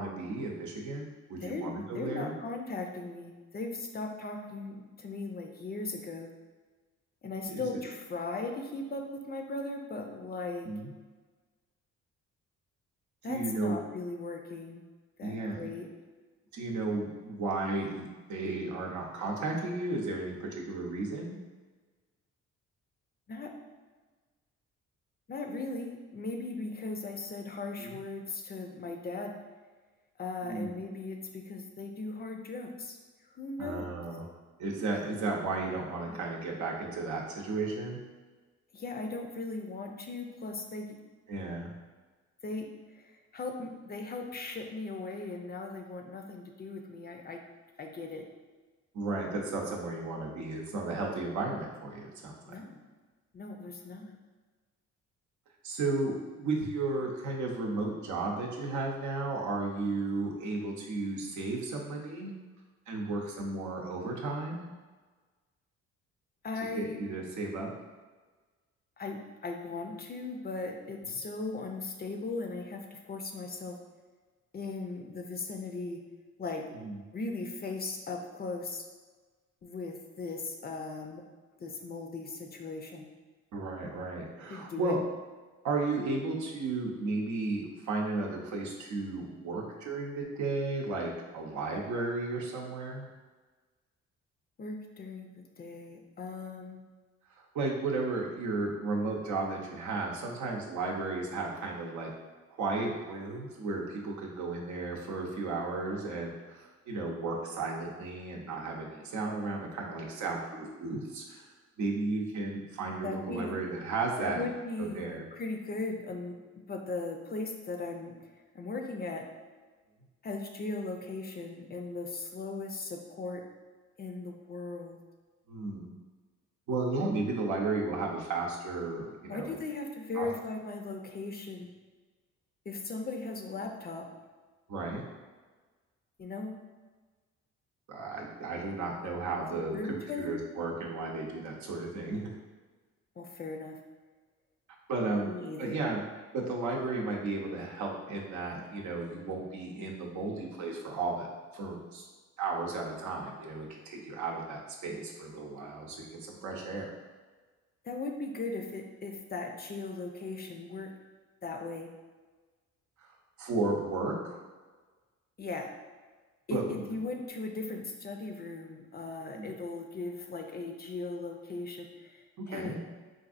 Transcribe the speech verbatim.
be in Michigan? Would you They're wanna go they're not there? contacting me. They've stopped talking to me, like, years ago, and I Is still it try to keep up with my brother, but, like Mhm. Do you that's not know really working that Yeah. great. Do you know why they are not contacting you? Is there any particular reason? Not not really. Maybe because I said harsh Mhm. words to my dad, uh, and Mm. maybe it's because they do hard drugs. Who knows? Oh, is that is that why you don't wanna kinda get back into that situation? Yeah, I don't really want to, plus they Yeah. they help m they help ship me away, and now they want nothing to do with me. I I I get it. Right, that's not somewhere you wanna be. It's not a healthy environment for you, it sounds like. No. No, there's not. So, with your kind of remote job that you have now, are you able to save some money and work some more overtime to get I you to save up? I I want to, but it's Mhm. so unstable, and I have to force myself in the vicinity, like, Mhm. really face up close with this, um this moldy situation Right, right. to do it. Well, are you able to maybe find another place to work during the day, like a library or somewhere? Work during the day, um Like, whatever your remote job that you have, sometimes libraries have kind of, like, quiet rooms where people can go in there for a few hours and, you know, work silently and not have any sound around. They're kinda like soundproof booths. Maybe you can find your That'd local be library that has that that would and go be there. pretty good, um, but the place that I'm I'm working at Mhm. has geolocation and the slowest support in the world. Mm. Well, yeah, maybe the library will have a faster, you Why do know, they have to process verify my location if somebody has a laptop? Right. You know? I I do not know how A the room computers tour? work and why they do that sort of thing. Well, fair enough. But, um Me but, either. yeah, but the library might be able to help in that, you know, you won't be in the moldy place for all that for s hours at a time, you know, it can take you out of that space for a little while so you get some fresh air. That would be good if it if that geolocation worked that way. For work? Yeah. I But if w you went to a different study room, uh, Mhm. it'll give, like, a geolocation, and it Okay.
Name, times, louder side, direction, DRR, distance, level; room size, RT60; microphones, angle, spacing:
voice 1, 0.0-2.3 7.5-7.6 10.6-10.9 13.3-13.8 15.2-15.7 16.5-21.4 27.8-28.0 30.4-30.7 33.6-34.3 34.6-38.0 41.3-41.7 48.9-52.6 55.6-62.3 62.9-64.6 66.7-67.7 76.8-77.0 83.5-85.0 85.6-93.1 97.4-102.1 102.5-111.4 111.8-114.5 114.8-115.3 125.5-125.9 126.7-129.6 130.1-130.3 134.7-135.0 137.9-142.3 144.9-145.3 145.6-146.0 146.3-151.3 151.5-152.1 152.4-156.9 163.0-164.4 166.5-166.8 169.3-169.5 172.5-172.8, right 3 dB, 75° right, 0 dB, 0.7 m, -34 dB
voice 2, 1.4-6.3 7.2-10.7 13.2-14.8 15.2-15.9 23.3-23.5 25.3-29.3 30.2-33.0 33.2-33.9 38.7-40.9 42.4-47.4 47.8-48.2 52.5-52.8 53.3-54.2 66.4-67.0 69.0-73.8 74.5-76.0 76.4-76.7 77.1-78.8 79.6-81.2 81.6-83.1 84.5-85.0 94.6-96.8 113.0-113.5 114.2-116.4 116.7-118.2 118.5-119.2 120.2-123.4 124.0-125.0 129.3-131.7 132.7-134.1 136.2-136.6 139.5-140.4 143.2-143.8 145.2-145.7 157.8-160.9 161.4-161.9 165.4-165.7 166.5-172.7, left 3 dB, 30° left, 3 dB, 0.4 m, -38 dB
4.0 x 2.6 x 2.5 m, 1.3 s
cardioid pair, 90°, 30 cm